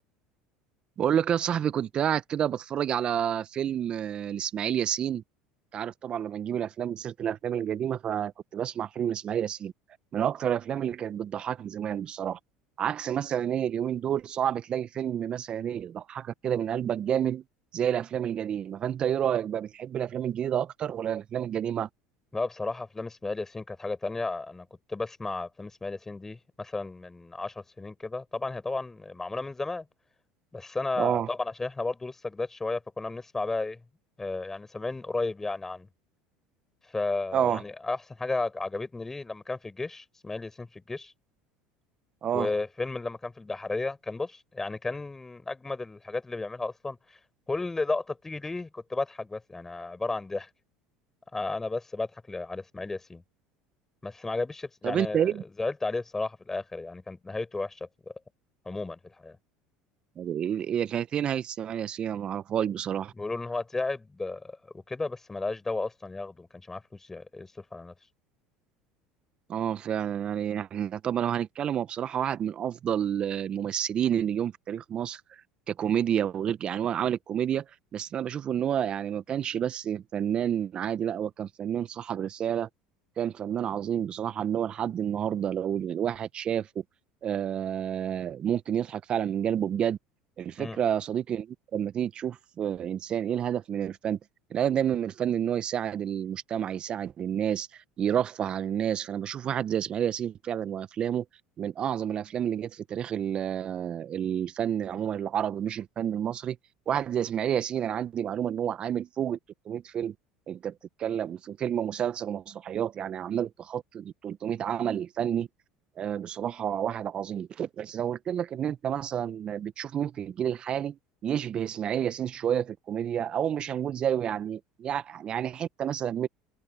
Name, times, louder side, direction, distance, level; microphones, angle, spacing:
voice 1, 1.0-5.2 5.7-9.7 10.1-12.4 12.8-17.4 17.7-21.9 31.0-31.3 37.3-37.6 42.2-42.5 54.8-55.4 60.2-63.1 69.5-75.2 75.7-77.6 77.9-82.7 83.2-86.7 87.2-90.0 90.4-94.2 94.5-101.2 101.6-106.6 106.9-109.4 109.6-110.1 110.5-110.7 111.0-115.5 116.0-121.0 121.2-126.3, right 9 dB, 40° right, 1.2 m, -29 dB
voice 2, 22.3-29.9 30.5-33.8 34.2-35.9 36.9-41.1 42.3-47.2 47.5-50.5 51.3-53.2 54.0-55.3 55.6-58.1 58.7-59.4 63.2-67.9 90.6-90.8, left 3 dB, 15° left, 7.3 m, -33 dB
hypercardioid pair, 80°, 2 cm